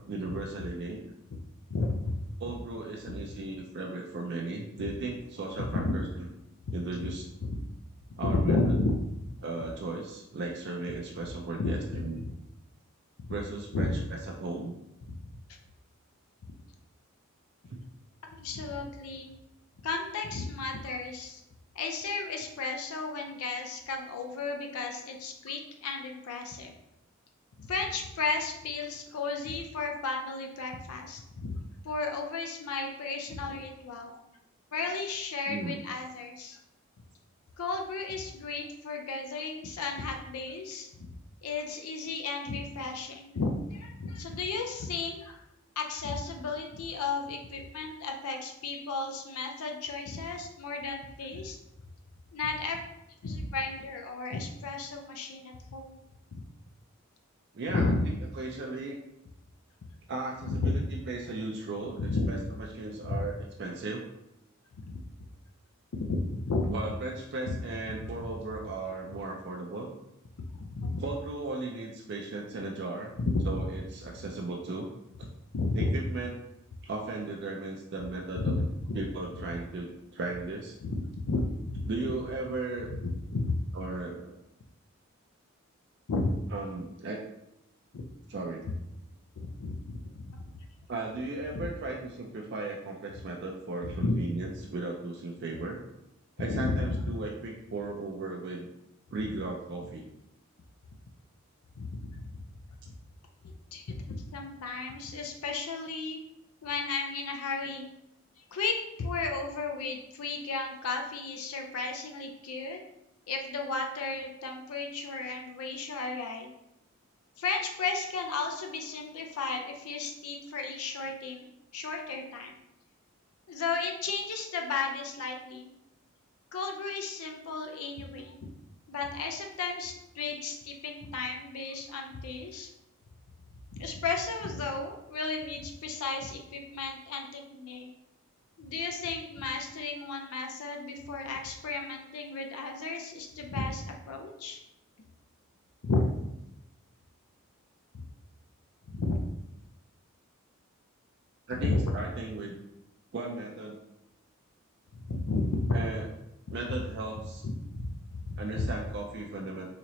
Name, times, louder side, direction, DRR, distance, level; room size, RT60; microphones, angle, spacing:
voice 1, 0.1-1.0 2.4-6.3 6.7-7.3 8.2-8.8 9.4-12.2 13.3-14.7 17.7-17.8 35.5-35.8 57.5-57.9 58.3-59.0 60.1-64.1 66.7-69.9 71.0-73.1 73.5-74.9 75.8-76.4 76.8-78.6 79.0-80.8 81.9-82.9 83.7-84.3 86.5-87.2 88.3-88.7 90.9-95.8 96.4-98.7 99.1-100.1 151.5-152.6 153.1-153.8 155.7-156.1 156.5-157.4 158.4-159.6, right 2 dB, 50° right, 0 dB, 0.4 m, -36 dB
voice 2, 1.7-2.1 3.1-3.2 5.7-5.9 6.7-6.8 7.4-7.6 8.1-9.0 11.6-11.7 13.2-13.3 13.7-13.9 15.1-15.2 15.5-15.6 18.4-19.3 19.8-21.4 21.8-26.7 27.6-31.6 31.8-34.1 34.7-36.6 37.6-40.9 41.4-45.4 45.8-51.6 52.3-52.8 53.2-56.0 57.7-58.0 60.5-60.7 62.0-62.3 63.0-63.1 64.8-65.0 65.9-66.7 67.5-67.6 70.6-71.0 73.2-73.6 75.5-75.9 78.3-78.5 78.9-79.0 80.8-81.9 82.9-83.5 86.1-86.3 87.9-88.0 89.4-90.0 90.3-90.4 91.5-91.7 94.0-94.2 96.5-97.0 101.8-102.4 103.4-106.2 106.6-107.9 108.4-108.7 109.0-112.8 113.3-116.5 117.4-121.5 121.7-122.6 123.5-125.7 126.5-128.4 128.9-132.7 133.7-137.9 138.6-144.6 145.8-146.1 147.9-148.0 148.9-149.2 151.6-151.9 155.1-155.7 157.4-157.9 158.3-158.7, left 3 dB, 90° left, 3 dB, 0.5 m, -33 dB
4.0 x 2.8 x 3.0 m, 0.85 s
head